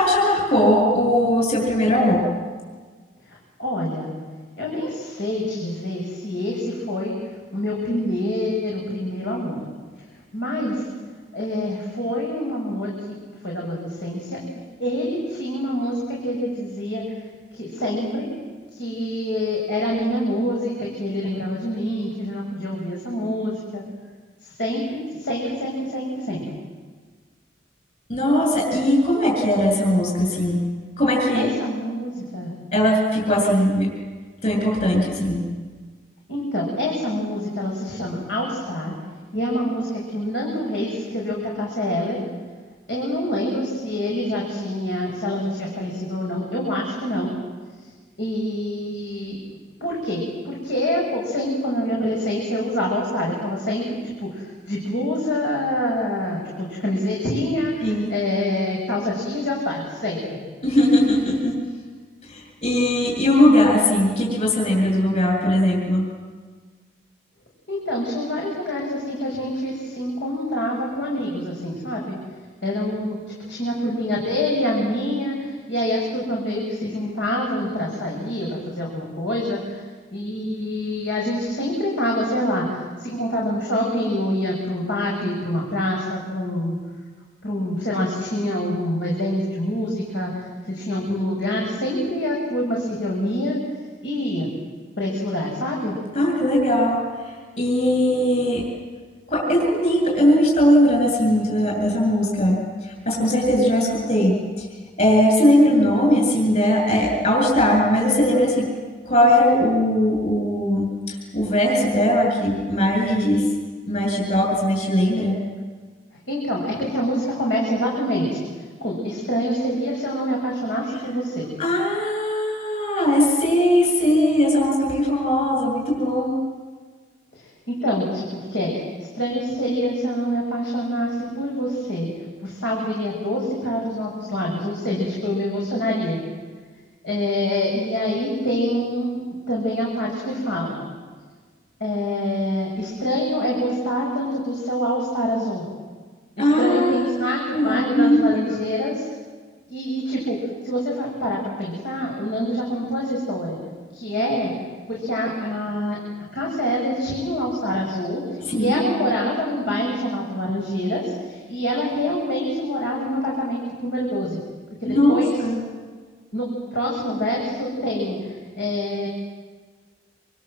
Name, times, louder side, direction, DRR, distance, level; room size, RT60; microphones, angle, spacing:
voice 1, 0.0-2.2 28.1-30.6 31.0-31.5 32.7-33.9 34.4-35.4 57.8-58.1 60.6-61.6 62.3-66.0 96.1-97.0 97.6-98.6 99.3-102.6 102.8-104.7 105.0-108.6 109.0-113.4 113.9-115.3 121.6-126.4 146.4-148.5 158.5-158.8 164.8-165.6, left 1 dB, 40° left, 0 dB, 7.9 m, -19 dB
voice 2, 3.3-4.1 4.6-7.1 7.5-9.6 10.3-10.8 11.3-13.2 13.4-14.4 14.8-17.2 17.5-18.3 18.7-23.8 24.6-26.4 31.3-32.5 36.3-38.9 39.3-42.2 42.9-47.3 48.2-49.4 49.8-60.4 67.7-72.1 72.6-73.2 73.5-79.8 80.1-86.8 87.4-93.6 94.0-94.5 95.0-95.9 116.1-118.4 118.8-121.5 127.3-132.1 132.4-136.2 137.0-140.8 141.8-145.6 146.4-149.1 149.7-153.6 153.9-154.5 154.9-156.0 156.3-158.2 158.5-164.4 164.8-165.3 166.3-169.1, left 1 dB, 85° left, -3 dB, 7.0 m, -26 dB
27.5 x 27.5 x 7.8 m, 1.5 s
head